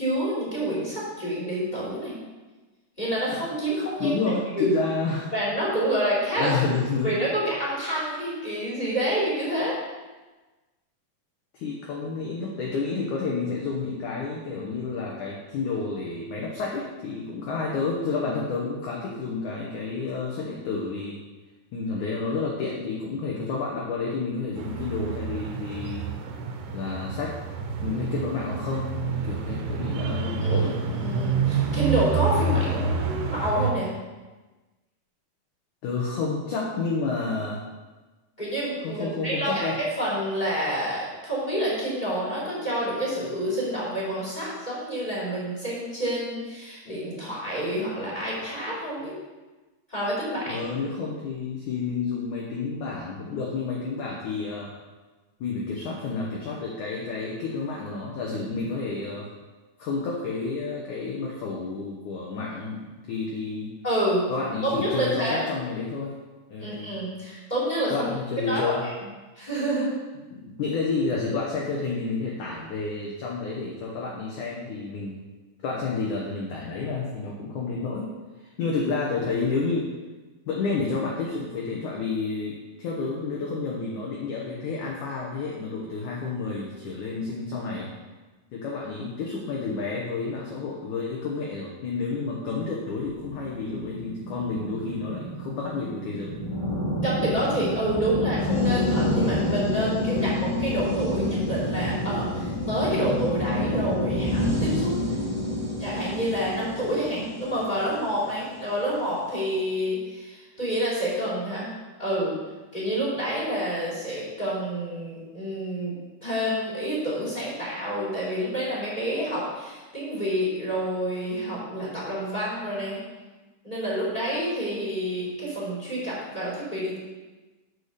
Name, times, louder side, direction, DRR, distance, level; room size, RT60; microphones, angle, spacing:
voice 1, 0.0-2.1 3.0-4.2 4.5-4.7 5.3-6.5 7.0-9.7 30.4-33.9 38.4-39.7 40.0-49.1 49.9-50.6 63.8-64.2 64.6-65.4 66.6-68.1 68.5-68.9 69.3-69.9 97.0-105.0 105.8-111.7 112.0-112.4 112.7-123.0 123.6-127.0, equal, 10° left, -7 dB, 2.9 m, -28 dB
voice 2, 4.0-5.3 6.3-7.2 11.5-21.2 21.7-26.1 26.7-27.4 27.8-30.8 35.8-37.6 38.8-39.8 50.5-54.7 55.4-59.3 59.8-63.7 64.3-66.1 66.5-67.0 67.9-68.8 70.3-75.2 75.6-78.1 78.6-79.9 80.5-87.9 88.5-96.4, left 4 dB, 70° left, -3 dB, 2.0 m, -30 dB
sound 1, 24.6-33.7, right 5 dB, 80° right, 2.8 m, -28 dB
tinplate reverberated, 93.0-108.5, left 1 dB, 30° left, 0.5 m, -28 dB
7.0 x 6.9 x 6.7 m, 1.2 s
omnidirectional pair, 4.9 m